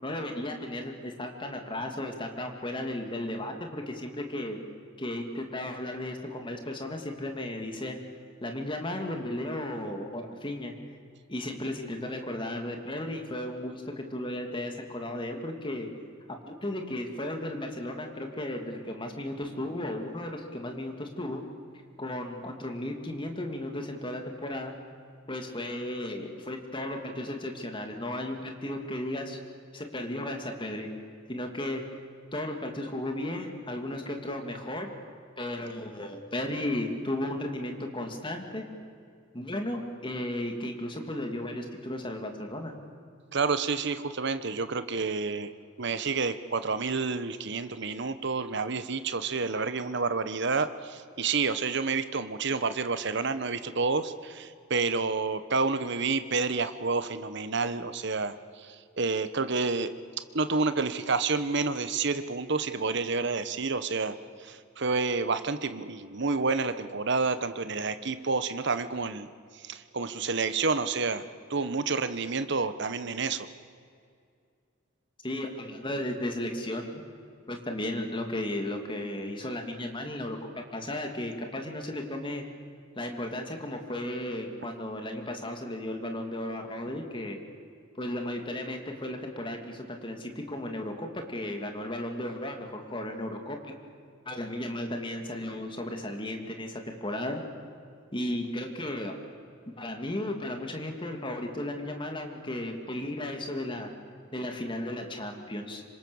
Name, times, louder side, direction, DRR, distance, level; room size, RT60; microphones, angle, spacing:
voice 1, 0.0-4.6 5.0-8.0 8.4-10.7 11.3-15.9 16.5-21.4 22.0-24.7 25.3-29.4 29.7-30.9 31.3-31.8 32.3-34.9 35.4-38.6 39.3-42.7 75.2-77.0 77.5-82.4 83.0-87.4 87.9-93.7 94.2-97.4 98.1-99.1 99.7-103.9 104.3-105.8, left 1 dB, 25° left, 4 dB, 2.8 m, -35 dB
voice 2, 43.3-45.5 45.8-59.9 60.3-64.2 64.4-69.3 69.6-71.2 71.5-73.5, right 4 dB, 60° right, 11 dB, 1.2 m, -29 dB
26.5 x 25.5 x 7.2 m, 2.3 s
head